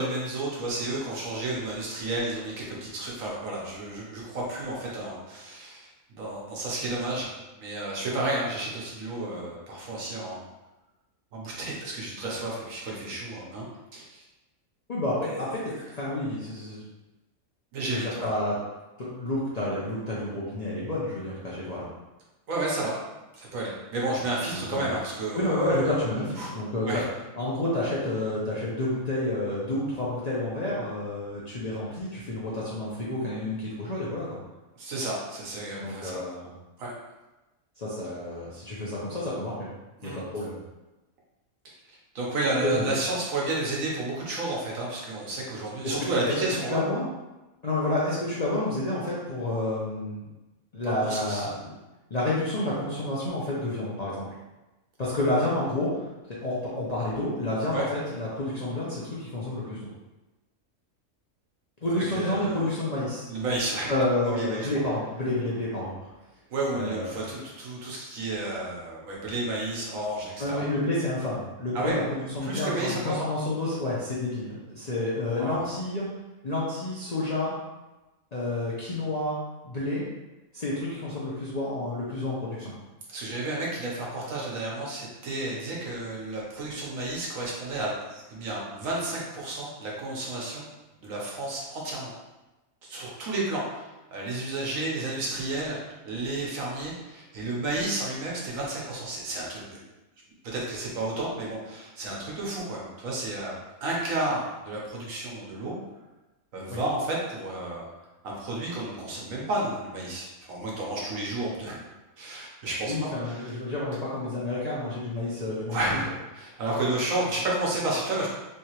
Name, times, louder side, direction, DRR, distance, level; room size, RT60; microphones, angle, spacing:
voice 1, 0.0-7.3 7.6-10.4 11.3-13.7 13.9-14.2 15.2-15.4 17.7-18.3 22.5-22.9 23.3-25.9 26.4-26.5 26.9-27.0 34.8-36.2 36.8-36.9 40.0-40.2 41.9-46.8 50.8-51.5 57.7-57.8 62.1-62.6 63.3-63.9 64.3-64.7 66.5-70.7 71.7-72.0 72.4-73.2 75.4-75.7 83.1-90.7 91.0-92.1 92.8-95.8 96.0-99.8 100.5-103.6 103.8-105.8 106.5-107.9 108.2-111.8 112.2-113.5 115.7-118.3, right 2 dB, 75° right, -3 dB, 1.2 m, -31 dB
voice 2, 14.9-15.6 15.9-16.8 17.8-18.6 19.0-21.9 24.5-24.9 25.3-27.1 27.4-34.4 35.8-36.5 37.8-39.5 40.0-40.6 42.6-42.9 45.8-46.3 46.7-47.0 47.6-50.3 50.7-51.7 52.1-54.3 55.0-56.0 56.4-59.8 61.8-63.3 63.9-65.9 66.7-67.1 70.4-76.1 76.4-77.5 78.3-79.4 79.6-80.0 80.5-82.7 106.7-106.8 112.9-115.8, left 1 dB, 45° left, -8 dB, 0.5 m, -29 dB
3.3 x 2.8 x 2.9 m, 1.1 s
omnidirectional pair, 1.5 m